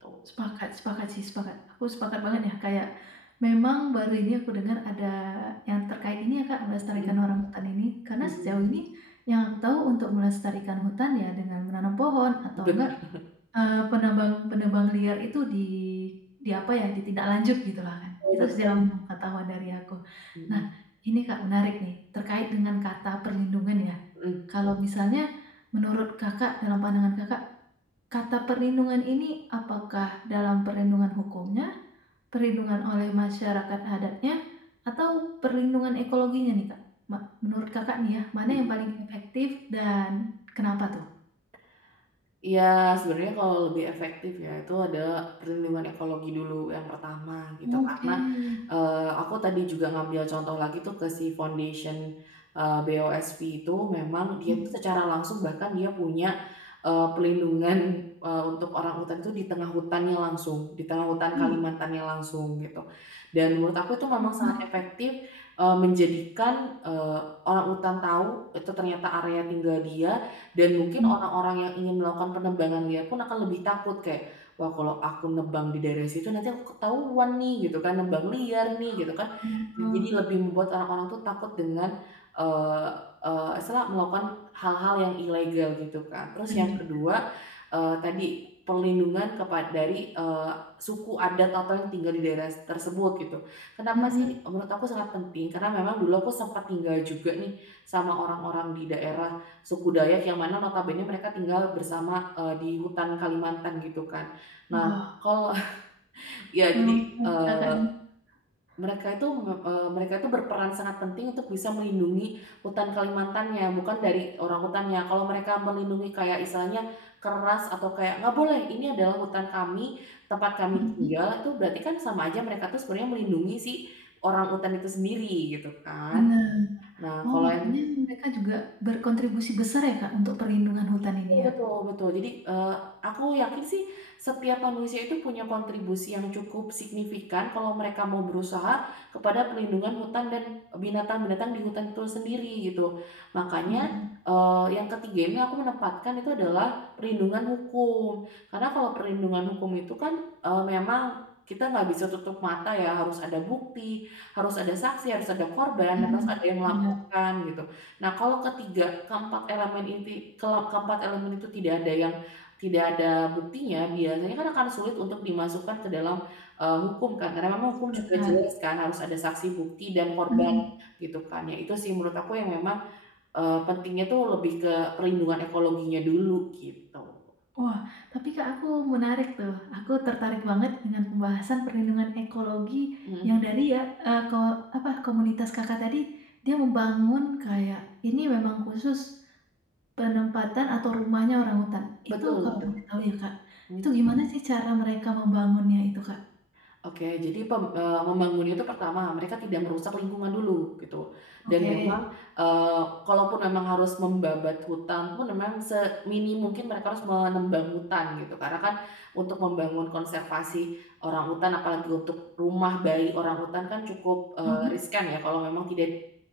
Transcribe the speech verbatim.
Tuh. Sepakat sepakat sih, sepakat. Aku sepakat banget ya, kayak memang baru ini aku dengar ada yang terkait ini ya, Kak, melestarikan Mhm. orangutan ini. Karena sejauh Mhm. ini yang aku tahu untuk melestarikan hutan ya dengan menanam pohon atau enggak, Benar. eee, penambang penebang liar itu di di apa ya, ditindaklanjut gitulah kan. Betul Itu sejauh betul. pengetahuan dari aku. Nah, Mhm. ini Kak, menarik nih, terkait dengan kata perlindungan ya. Mhm. Kalau misalnya menurut Kakak, dalam pandangan Kakak, kata perlindungan ini apakah dalam perlindungan hukumnya, perlindungan oleh masyarakat adatnya, atau perlindungan ekologinya nih, Kak? Ma menurut Kakak nih ya, mana yang Mhm. paling efektif dan kenapa tuh? Iya, sebenarnya kalau lebih efektif ya, itu adalah perlindungan ekologi dulu yang pertama gitu. Karena, Oke. eee, aku tadi juga ngambil contoh lagi tuh ke si foundation, eee, BOSP itu memang dia tuh Mhm. secara langsung bahkan dia punya, eee, pelindungan, eee, untuk orangutan itu di tengah hutannya langsung, di tengah hutan Oh. Kalimantannya langsung gitu. Dan menurut aku itu memang sangat Heeh. efektif, eee, menjadikan, eee, orangutan tahu itu ternyata area tinggal dia dan mungkin Mmm. orang-orang yang ingin melakukan penebangan liar pun akan lebih takut kayak, "Wah kalau aku nebang di daerah situ nanti aku ketahuan nih," gitu kan, "nebang liar nih," gitu kan. Jadi Oh. lebih membuat orang-orang tuh takut dengan, eee eee, istilah melakukan hal-hal yang ilegal gitu kan. Terus yang Bener. kedua, eee, tadi perlindungan kepad dari, eee, suku adat atau yang tinggal di daerah tersebut gitu. Kenapa sih Mhm. menurut aku sangat penting, karena memang dulu aku sempat tinggal juga nih sama orang-orang di daerah suku Dayak yang mana notabene mereka tinggal bersama, eee, di hutan Kalimantan gitu kan. Nah, Wah. kalau ya jadi, Oke, eee, Kakaknya. mereka itu me eee, mereka itu berperan sangat penting untuk bisa melindungi hutan Kalimantannya, bukan dari orangutannya. Kalau mereka melindungi kayak istilahnya keras atau kayak, "Nggak boleh, ini adalah hutan kami, tempat kami Mhm. tinggal," itu berarti kan sama aja mereka tuh sebenarnya melindungi si orangutan itu sendiri gitu kan. Bener. Nah, Oh, kalau yang makanya mereka juga berkontribusi besar ya, Kak, untuk perlindungan hutan ini Betul ya? betul betul. Jadi, eee, aku yakin sih setiap manusia itu punya kontribusi yang cukup signifikan kalau mereka mau berusaha kepada perlindungan hutan dan binatang-binatang di hutan itu sendiri gitu. Makanya, Mhm. eee, yang ketiga ini aku menempatkan itu adalah perlindungan hukum. Karena kalau perlindungan hukum itu kan, eee, memang kita nggak bisa tutup mata ya, harus ada bukti, harus ada saksi, harus ada korban, dan harus Mhm, ada yang bener. melaporkan gitu. Nah, kalau ketiga keempat elemen inti kele keempat elemen itu tidak ada yang tidak ada buktinya, biasanya kan akan sulit untuk dimasukkan ke dalam, eee, hukum kan, karena memang hukum juga Sepakat. jelas kan harus ada saksi, bukti, dan korban Mhm. gitu kan. Ya itu sih menurut aku yang memang, eee, pentingnya tuh lebih ke perlindungan ekologinya dulu gitu. Wah, tapi Kak, aku menarik tuh, aku tertarik banget dengan pembahasan perlindungan ekologi Mhm. yang dari ya, eee, ko apa, komunitas Kakak tadi, dia membangun kayak ini memang khusus penempatan atau rumahnya orangutan. Itu Betul kalau betul. boleh tahu ya, Kak, itu Mhm. gimana sih cara mereka membangunnya itu, Kak? Oke, jadi pem eee, membangunnya itu pertama, mereka tidak merusak lingkungan dulu gitu. Dan Oke. memang, eee, kalaupun memang harus membabat hutan pun memang seminim mungkin mereka harus menembang hutan gitu. Karena kan untuk membangun konservasi orangutan apalagi untuk rumah bayi orangutan kan cukup, eee, Mhm. riskan ya kalau memang tidak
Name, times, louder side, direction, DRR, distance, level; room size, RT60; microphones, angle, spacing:
voice 1, 0.4-1.5 1.8-12.9 13.5-16.1 16.4-20.6 21.0-24.0 24.5-25.3 25.7-27.4 28.1-31.8 32.3-34.4 35.0-36.7 37.1-40.3 40.6-41.0 47.6-48.6 54.5-54.7 61.3-61.6 64.2-64.5 71.0-71.1 78.9-79.0 79.3-80.0 86.5-86.8 93.9-94.3 104.7-105.1 106.7-107.9 120.8-121.1 126.1-126.7 127.0-131.5 143.7-144.1 156.0-156.3 156.7-156.9 167.9-168.3 170.3-170.6 177.6-182.9 183.2-186.1 186.4-189.1 190.0-196.2 201.6-202.0 214.4-214.7, equal, 55° right, -2 dB, 2.0 m, -27 dB
voice 2, 8.2-8.6 12.6-12.7 18.2-18.5 20.4-20.6 24.2-24.4 38.5-38.6 42.4-54.6 54.8-68.4 68.8-82.9 83.2-88.4 88.7-90.6 90.8-93.1 93.5-104.9 105.2-105.8 106.1-107.8 108.8-125.6 125.8-126.3 127.0-127.7 131.3-143.9 144.3-151.2 151.5-156.7 157.1-170.5 171.3-172.8 173.3-177.1 183.1-183.3 192.1-192.7 193.7-193.9 197.0-202.0 202.4-210.7 211.0-212.0 212.4-215.9, equal, 35° right, -1 dB, 1.7 m, -28 dB
19.0 x 8.5 x 2.7 m, 0.64 s
head